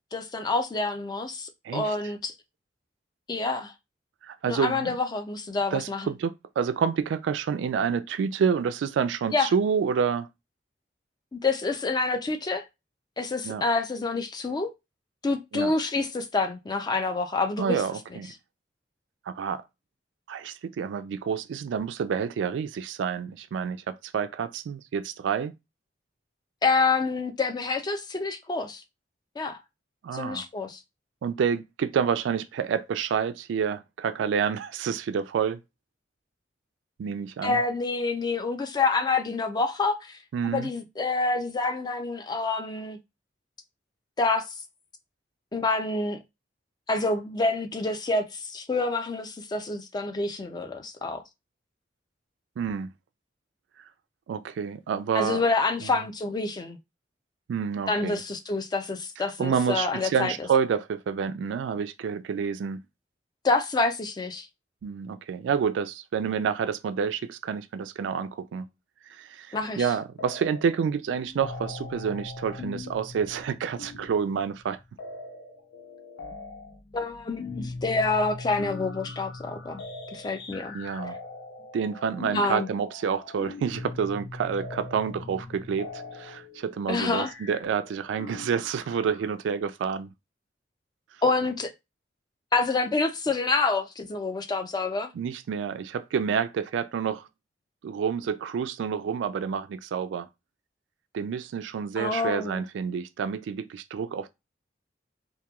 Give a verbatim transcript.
das dann auslernen muss Echt? und ja, nur Also, einmal in der Woche musst du da was das machen. Produkt also, kommt die Kacka schon in eine Tüte und das ist dann schon Ja. zu oder? Das ist in einer Tüte. Es ist Ja. äh, es ist noch nicht zu. Du Ja. du schließt es dann nach einer Woche, aber du Ah ja, riechst es okay. nicht. Aber reicht wirklich, aber wie groß ist denn dann muss der Behälter ja riesig sein. Ich meine, ich habe zwei Katzen, jetzt drei. Ähm, der Behälter ist ziemlich groß. Ja, Ah. ziemlich groß. Und der gibt dann wahrscheinlich per App Bescheid: „Hier, Kacka leeren, es ist wieder voll.“ Nehme ich an. Äh, ne, ne, ungefähr einmal die in der Woche, aber Mhm. die äh, die sagen dann, ähm, dass man also, wenn du das jetzt früher machen müsstest, dass du es dann riechen würdest auch. Mhm. Okay, Also, es aber würde anfangen mhm. zu riechen. Mhm, Dann okay. wüsstest du's, dass es dass Und man es, äh, muss an der speziellen Zeit ist. Streu dafür verwenden, ne, habe ich ge gelesen. Das weiß ich nicht. Mhm, okay. Ja gut, das wenn du mir nachher das Modell schickst, kann ich mir das genau angucken. Mache ich. Ja, was für Entdeckungen gibt's eigentlich noch, was du persönlich toll findest, außer jetzt Katzenklo in meinem Fall? Ähm, der kleine Robo-Staubsauger gefällt mir. Ja, den fand mein Ähm. Kater Mops ja auch toll. Ich habe da so 'n Ka äh, Karton draufgeklebt. Ich hatte mal so was Aha. und der er hat sich reingesetzt und wurde hin und her gefahren. Und also, dann benutzt du den auch, diesen Robo-Staubsauger? Nicht mehr. Ich habe gemerkt, der fährt nur noch rum, so cruist nur noch rum, aber der macht nix sauber. Die müssen schon sehr schwer sein, Oh. finde ich, damit die wirklich Druck auf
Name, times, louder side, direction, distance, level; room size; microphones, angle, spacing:
voice 1, 0.1-2.3 3.3-3.7 4.5-6.1 9.3-9.5 11.3-12.6 13.2-14.7 15.2-17.8 26.6-28.8 29.4-29.6 30.1-30.8 37.4-40.2 40.4-43.0 44.2-44.4 45.5-46.2 46.9-51.2 55.1-56.8 57.9-60.3 63.4-64.5 69.5-69.9 76.9-79.8 80.1-80.8 82.3-82.7 86.9-87.3 91.2-91.7 92.5-95.1 102.0-102.6, left 3 dB, 25° left, 0.3 m, -27 dB
voice 2, 4.2-4.9 5.7-10.3 13.4-13.6 15.5-15.7 17.6-18.3 19.3-19.6 20.3-25.5 30.0-30.4 31.2-35.6 37.0-37.6 40.3-40.7 52.6-52.9 54.3-55.4 55.8-56.0 57.5-58.2 59.4-62.8 64.8-68.7 69.2-74.8 80.7-81.2 81.7-90.1 95.2-97.3 97.8-100.3 101.1-104.3, right 6 dB, 85° right, 0.3 m, -28 dB
sound 1, 70.2-70.8 71.1-89.3, left 3 dB, 90° left, 0.6 m, -41 dB
2.9 x 2.2 x 2.3 m
head